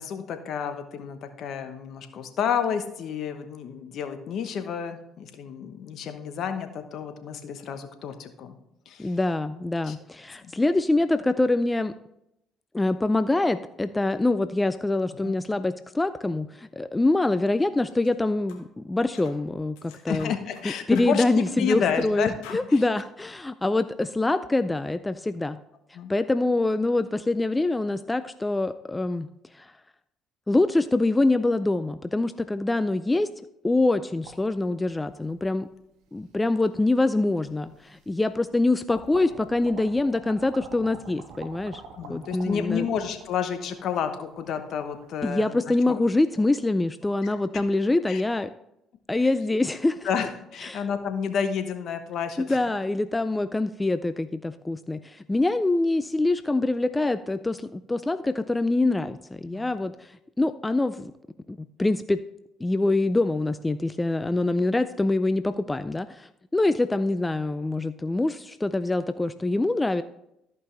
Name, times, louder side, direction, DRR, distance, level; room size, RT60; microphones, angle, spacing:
voice 1, 0.0-8.6 8.9-9.2 9.8-10.0 10.4-10.5 15.2-15.3 20.1-22.3 22.7-22.8 25.9-26.1 42.0-45.7 47.2-47.6 48.1-48.2 50.0-52.6 59.5-59.8, left 7 dB, 65° left, 8 dB, 1.0 m, -30 dB
voice 2, 9.0-11.9 12.7-20.3 20.9-25.6 26.1-29.3 29.5-29.7 30.5-33.3 33.6-35.7 36.1-41.8 42.1-42.9 45.2-48.5 49.1-50.1 50.6-50.8 52.4-60.1 60.4-61.1 61.5-62.2 62.6-70.0, left 2 dB, 15° left, 12 dB, 0.4 m, -25 dB
sound 1, 17.9-18.1 18.5-18.6 19.1-19.4 19.8-20.7 21.0-22.1 22.4-22.7, left 8 dB, 85° left, 1.3 m, -46 dB
sound 2, 34.2-35.4 36.2-36.3 37.5-37.6 38.0-38.5 38.9-45.4, right 4 dB, 75° right, 1.3 m, -46 dB
14.0 x 5.4 x 3.3 m, 0.82 s
supercardioid pair, 70°, 0 cm